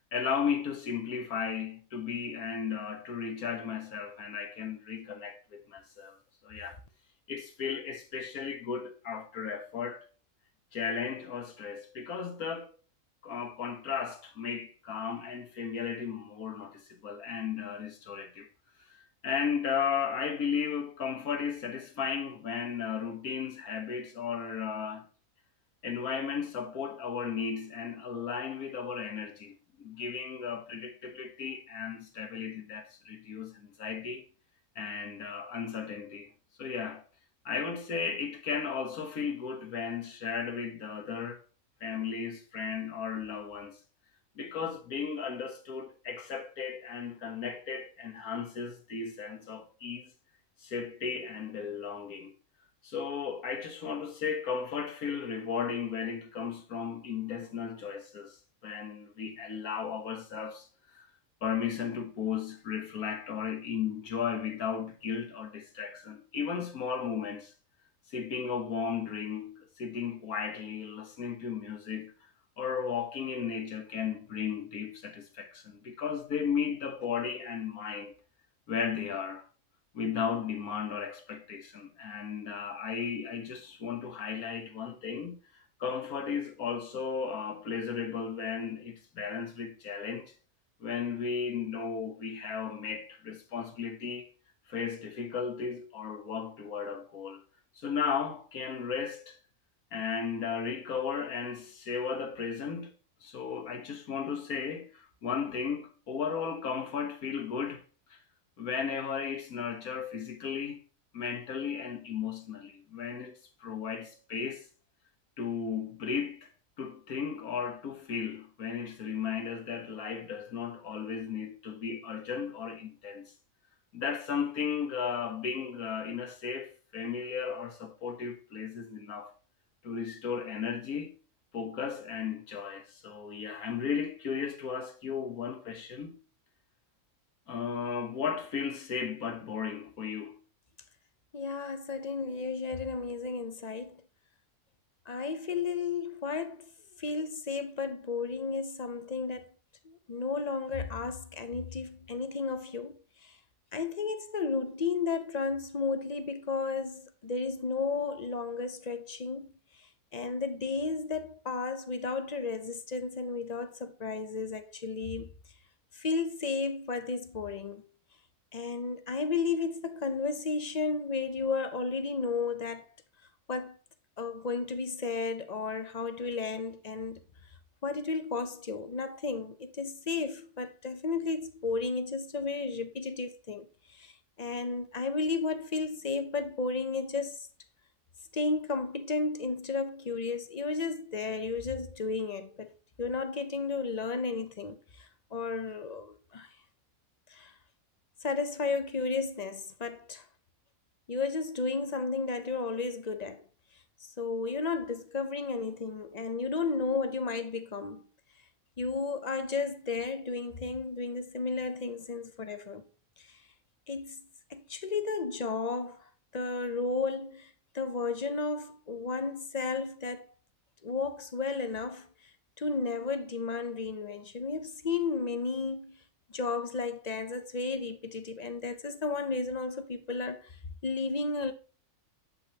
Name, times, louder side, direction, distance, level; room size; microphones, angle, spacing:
voice 1, 0.1-6.2 6.4-6.8 7.3-10.0 10.7-12.7 13.2-18.5 19.2-25.1 25.8-34.2 34.8-36.3 36.6-37.0 37.5-41.4 41.8-43.8 44.4-50.1 50.6-52.3 52.8-58.4 58.6-60.7 60.9-61.1 61.4-67.5 68.1-72.1 72.6-78.2 78.7-79.5 79.9-85.4 85.8-90.4 90.8-94.3 94.7-97.4 97.8-99.4 99.9-102.9 103.2-107.8 108.1-108.2 108.6-110.8 111.1-114.7 115.4-116.5 116.8-123.3 123.9-129.3 129.8-131.1 131.5-136.2 137.5-140.4, left 6 dB, 80° left, 1.8 m, -35 dB
voice 2, 141.3-144.0 145.1-146.7 147.0-149.5 149.8-153.4 153.7-165.3 165.9-167.9 168.5-172.9 173.5-173.8 174.2-177.2 177.8-184.1 184.4-187.5 188.3-192.7 193.0-196.5 197.3-197.5 198.2-200.3 201.1-203.4 204.0-208.0 208.8-212.8 213.2-213.4 213.9-220.3 220.8-222.3 222.6-226.0 226.3-230.6 230.8-231.5, left 4 dB, 45° left, 0.5 m, -33 dB
8.0 x 5.6 x 2.9 m
omnidirectional pair, 1.5 m